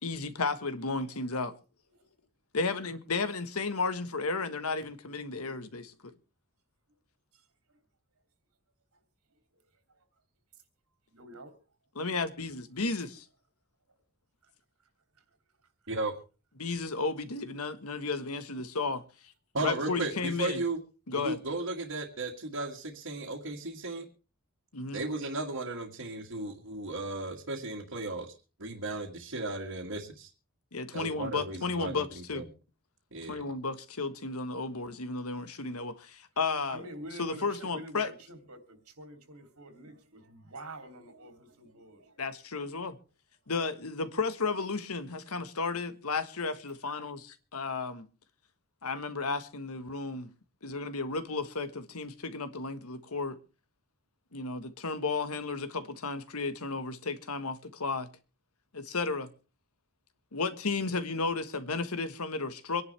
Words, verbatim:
easy pathway to blowing teams out. They have an they have an insane margin for error, and they're not even committing the errors, basically. Here we are. Let me ask Beezus. Beezus. Yo. Beezus, Obi, David. None, none of you guys have answered this all. Oh, right before quick, you came before in, you, go ahead. Go look at that that two thousand sixteen O K C team. Mm-hmm. They was another one of them teams who who uh, especially in the playoffs, rebounded the shit out of their misses. Yeah, twenty-one bucks. Twenty-one bucks too. Yeah. Twenty-one bucks killed teams on the O boards, even though they weren't shooting that well. Uh, I mean, so the first one, Prep. But the twenty twenty-four Knicks was wilding on the offensive boards. That's true as well. The the press revolution has kind of started last year after the finals. Um, I remember asking the room, is there going to be a ripple effect of teams picking up the length of the court? You know, the turn ball handlers a couple times, create turnovers, take time off the clock, et cetera. What teams have you noticed have benefited from it or struck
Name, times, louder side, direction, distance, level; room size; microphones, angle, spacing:
voice 1, 0.0-1.5 2.5-6.1 11.9-13.2 16.6-19.0 19.6-20.6 21.1-21.4 24.7-25.0 30.7-32.5 33.3-36.8 37.2-38.1 42.2-43.0 43.5-48.1 48.8-50.3 50.6-53.4 54.3-58.1 58.7-59.3 60.3-62.8, left 4 dB, 85° left, 1.4 m, -33 dB
voice 2, 9.5-10.0 11.1-11.5 36.7-42.2 46.9-47.0, right 1 dB, 90° right, 3.1 m, -47 dB
voice 3, 19.5-20.8 21.1-24.1 24.9-28.3 28.6-30.3 30.9-32.0 32.3-32.4 33.1-33.4, right 2 dB, 65° right, 2.1 m, -35 dB
26.0 x 11.0 x 3.4 m
head